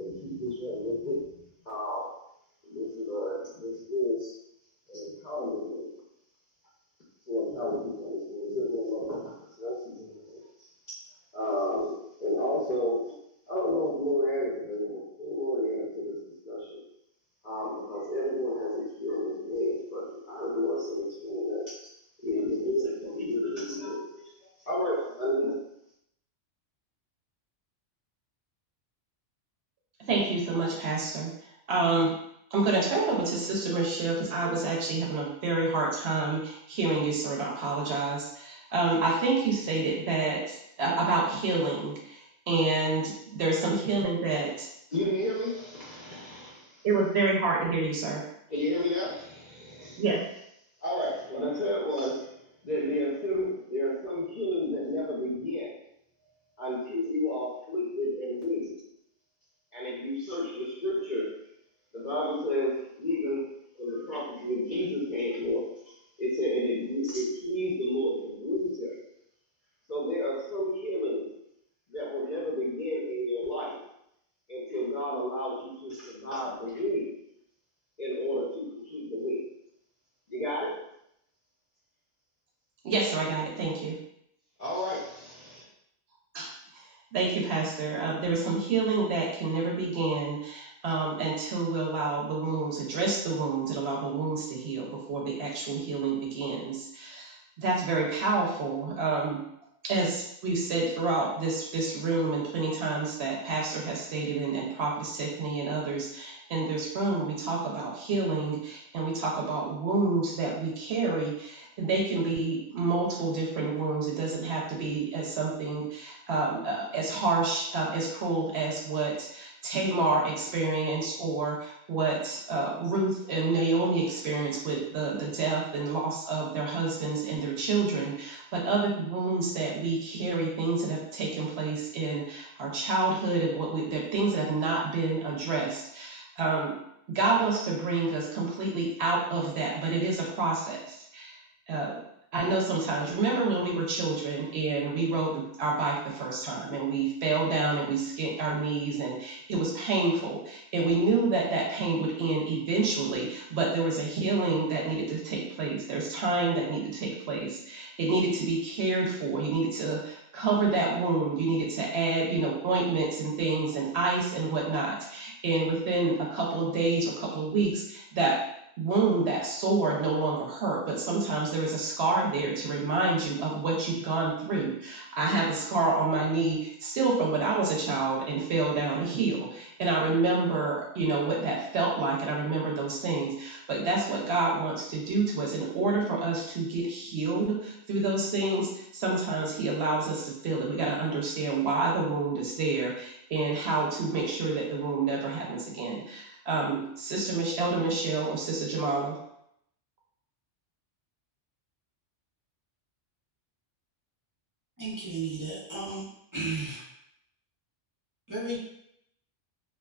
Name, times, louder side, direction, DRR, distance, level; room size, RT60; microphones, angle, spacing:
voice 1, 0.0-2.1 2.7-4.3 4.9-5.9 7.3-10.4 10.9-11.0 11.3-13.1 13.5-16.2 16.4-16.8 17.4-21.8 22.2-24.2 24.7-25.6 44.9-46.8 48.5-50.0 50.8-52.4 52.6-55.7 56.6-58.7 59.7-61.3 61.9-63.5 63.8-65.7 66.2-69.0 69.9-71.3 71.9-73.8 74.5-77.1 78.0-79.4 80.3-80.8 84.6-85.6, left 1 dB, 45° left, -7 dB, 0.7 m, -31 dB
voice 2, 30.1-31.3 31.7-32.1 32.5-44.7 46.8-48.3 50.0-50.2 82.8-84.0 86.3-99.4 99.8-136.8 137.1-141.4 141.7-142.0 142.3-168.4 168.8-199.2, right 3 dB, 70° right, -2 dB, 0.8 m, -28 dB
voice 3, 204.8-206.1 206.3-206.8 208.3-208.6, right 3 dB, 20° right, -7 dB, 0.5 m, -34 dB
2.6 x 2.3 x 2.3 m, 0.74 s
omnidirectional pair, 1.2 m